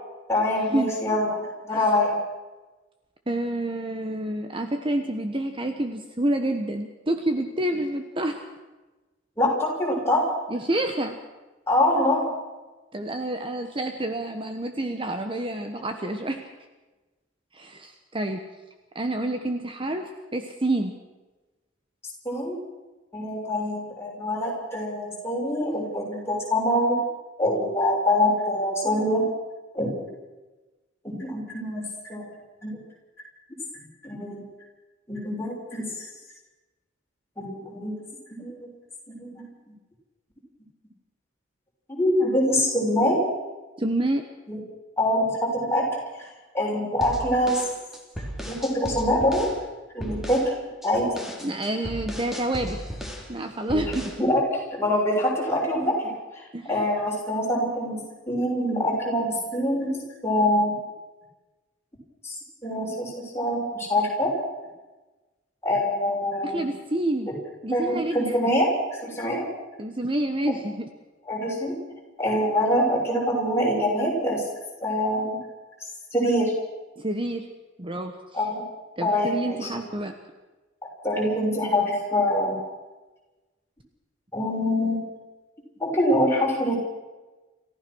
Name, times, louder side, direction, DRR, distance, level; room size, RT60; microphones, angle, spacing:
voice 1, 0.3-1.4 1.7-2.2 9.4-10.3 11.7-12.3 22.2-22.6 23.1-27.0 27.4-29.2 29.7-30.1 31.0-32.3 32.6-32.8 33.7-34.4 35.1-36.1 37.4-37.9 38.3-38.6 39.1-39.5 41.9-43.3 44.5-44.6 45.0-45.9 46.2-46.3 46.5-47.6 48.5-49.5 49.9-50.4 50.8-51.1 53.7-53.8 54.2-54.4 54.7-56.1 56.7-58.0 58.3-59.9 60.2-60.7 62.2-62.3 62.6-64.3 65.6-66.6 67.7-68.7 69.0-69.5 70.5-70.6 71.3-71.7 72.2-74.4 74.8-75.4 76.1-76.5 78.3-78.6 79.0-79.8 81.0-82.6 84.3-85.0 85.8-86.8, left 1 dB, 15° left, -3 dB, 6.5 m, -24 dB
voice 2, 3.3-8.4 10.5-11.2 12.9-16.5 17.5-18.4 18.9-20.9 43.8-44.2 51.4-52.8 53.3-54.3 56.5-56.8 66.4-67.3 67.6-68.5 69.8-70.9 77.0-77.5 77.8-78.1 79.0-80.2, right 1 dB, 25° right, 6 dB, 1.2 m, -28 dB
sound 1, 47.0-49.6 50.0-50.5 50.8-53.3 53.7-54.2, equal, ahead, 3.1 m, -35 dB
28.5 x 14.5 x 6.3 m, 1.2 s
head